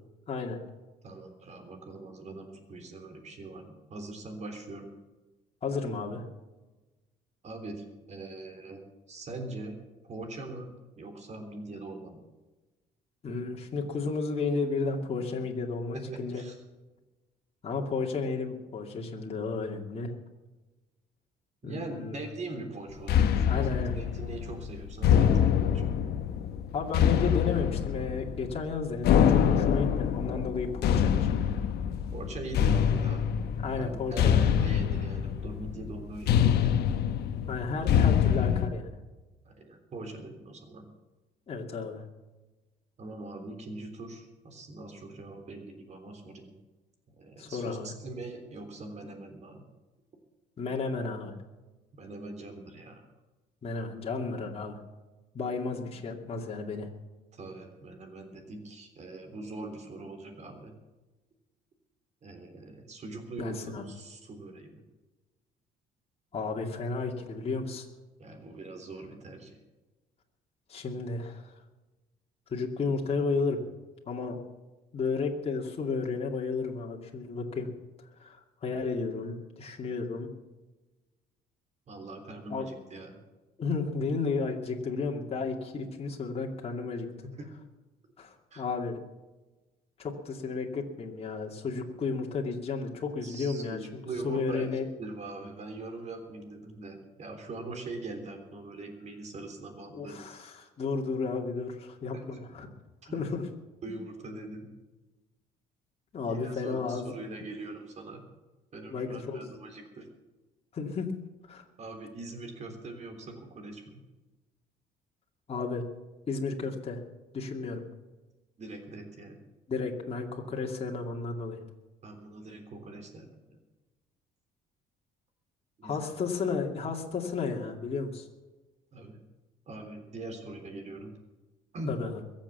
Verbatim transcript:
Aynen. Tamamdır abi, bakalım hazırladığımız quizde böyle bir şey var mı? Hazırsan başlıyorum. Hazırım abi. Abi eee, sence poğaça mı yoksa midye dolma mı? Hmm, şimdi kuzumuzu deyince birden poğaça midye dolma çıkınca. Ama poğaça neydi bu poğaça şimdi o önemli. Yani Hmm, sevdiğim bir poğaça olduğunu düşünüyorum. aynen Sen aynen. zeytinliği çok seviyorsan zeytinli poğaça. Abi ben midye denememiştim. Ee, geçen yaz denedim. Çok hoşuma gitmedi. Ondan dolayı poğaçaymış. Poğaça iyidir abi. Aynen Her poğaça. yerde yenir yani. Bu da midye dolma öyle değil. Aynen, her, her türlü akar yani. Aynen. Poğaça dedin o zaman. Evet abi. Tamam abi, ikinci tur. Aslında az çok cevap belli gibi ama sorayım. Eee Sor abi. sosisli mi yoksa menemen mi abi? Menemen abi. Menemen candır ya. Menemen candır abi. Baymaz bir şey yapmaz yani beni. Tabii menemen dedik. Eee, bu zor bir soru olacak abi. Eee sucuklu yumurta Gelsin mı abi. su böreği mi? Abi fena ikili biliyor musun? Yani bu biraz zor bir tercih. Şimdi sucuklu yumurtaya bayılırım. Ama börekte de su böreğine bayılırım abi. Şimdi bakayım. Hayal ediyorum. Düşünüyorum. Vallahi karnım Abi acıktı ya. benim de acıktı biliyor musun? Daha iki, üçüncü sorudan karnım acıktı. Abi çok da seni bekletmeyeyim ya. Sucuklu yumurta diyeceğim de çok üzülüyorum ya. Çünkü Sucuklu su yumurta böreğine iyidir be abi. Ben yorum yapmayayım dedim de. Ya şu an o şey geldi aklıma, böyle ekmeğin sarısına of, bandırıp dur dur abi dur yapma. sucuklu yumurta dedim. Abi Yine fena zor bir abi. soruyla geliyorum sana. Benim şu Belki an çok karnım acıktı. Abi İzmir köfte mi yoksa kokoreç mi? abi İzmir köfte düşünmüyorum. Direkt net yani. Direkt ben kokoreç sevmem ondan dolayı. Ben buna direkt kokoreç derdim. İzmir. Hastasına hastasına ya biliyor musun? Abi, abi diğer soruyla geliyorum. Tabii abi.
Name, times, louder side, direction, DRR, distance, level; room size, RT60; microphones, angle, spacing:
voice 1, 0.3-0.6 5.6-6.2 13.2-16.4 17.6-20.1 21.6-22.2 23.4-23.9 26.7-31.6 33.6-34.4 37.5-38.9 41.5-42.0 47.4-47.9 50.6-51.3 53.6-54.8 55.3-56.9 63.4-63.9 66.3-67.9 70.7-71.5 72.5-73.6 74.1-74.4 74.9-77.7 78.2-80.3 82.5-82.7 83.6-87.1 88.2-89.0 90.0-94.9 99.9-102.7 103.1-103.5 106.1-107.0 108.9-109.5 110.7-111.1 111.5-111.6 115.5-115.9 116.3-117.0 117.3-117.8 119.7-121.6 125.8-128.3 131.9-132.2, left 4 dB, 35° left, 0 dB, 2.4 m, -33 dB
voice 2, 1.0-4.9 7.4-8.8 9.1-12.2 15.9-16.6 21.6-25.8 32.1-33.3 33.7-36.7 39.5-40.9 43.0-46.5 47.1-49.6 51.9-53.1 57.3-60.7 62.2-64.8 68.2-69.6 81.9-83.2 87.2-87.5 88.5-88.7 93.2-94.7 95.0-100.2 102.1-102.4 103.0-103.2 103.8-104.7 106.3-108.2 108.7-110.1 111.8-114.0 118.6-119.4 122.0-123.6 125.8-126.1 128.9-129.2 129.7-131.2 131.7-132.0, right 2 dB, 40° right, 5 dB, 3.5 m, -42 dB
sound 1, 23.1-38.7, left 8 dB, 70° left, 1.2 m, -25 dB
22.5 x 7.5 x 7.1 m, 1.2 s
cardioid pair, 110°, 17 cm